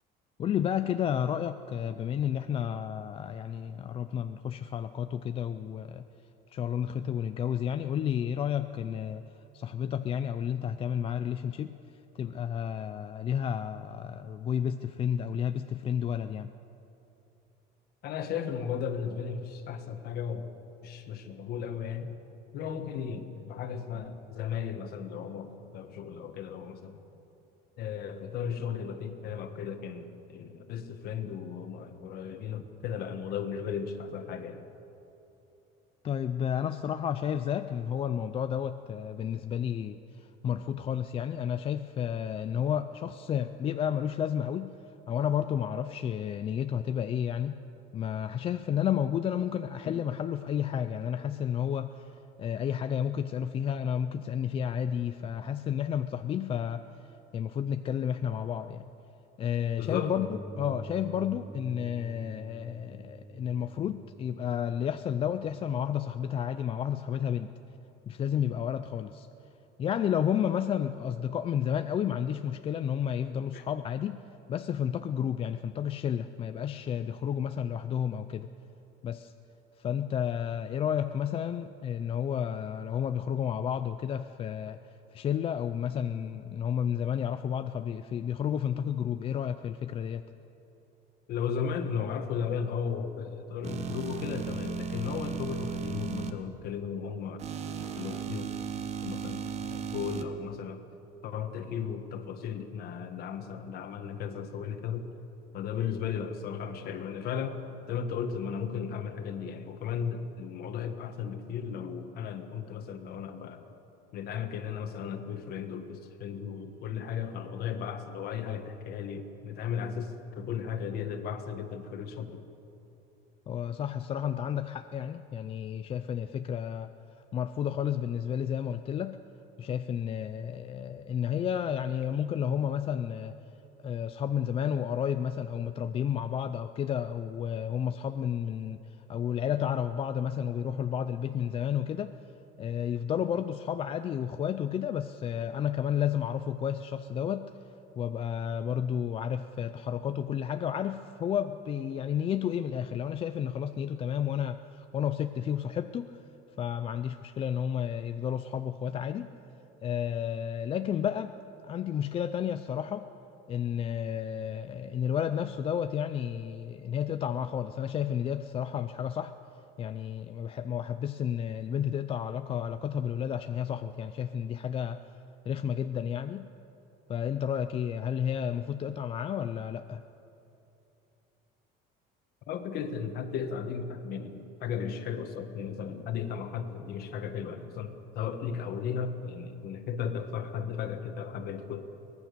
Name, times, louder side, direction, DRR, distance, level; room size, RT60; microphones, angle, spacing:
voice 1, 0.4-6.0 6.5-9.2 9.5-11.8 12.1-16.5 36.0-44.7 45.1-47.6 47.9-57.1 57.3-58.9 59.4-67.5 68.1-69.3 69.8-74.2 74.5-78.5 79.0-79.3 79.8-84.8 85.1-90.2 123.5-126.9 127.3-129.2 129.6-133.4 133.8-142.2 142.6-147.5 148.0-156.2 156.6-159.3 159.8-161.4 161.6-163.1 163.5-169.3 169.8-175.1 175.5-176.5 177.1-180.0, left 9 dB, 30° left, 9 dB, 0.4 m, -31 dB
voice 2, 18.0-20.5 20.8-22.2 22.5-25.5 25.7-27.0 27.8-34.6 49.8-49.9 59.8-60.1 73.5-73.6 91.3-97.4 97.9-98.5 99.0-100.8 101.2-105.1 105.5-107.6 107.9-113.6 114.1-122.4 182.5-191.8, left 7 dB, 50° left, 8 dB, 1.6 m, -35 dB
sound 1, 60.2-67.9, right 2 dB, 5° left, 1.4 m, -48 dB
sound 2, 93.6-96.3 97.4-100.2, right 7 dB, 35° right, 1.1 m, -35 dB
23.5 x 19.0 x 6.8 m, 3.0 s
cardioid pair, 175°, 20 cm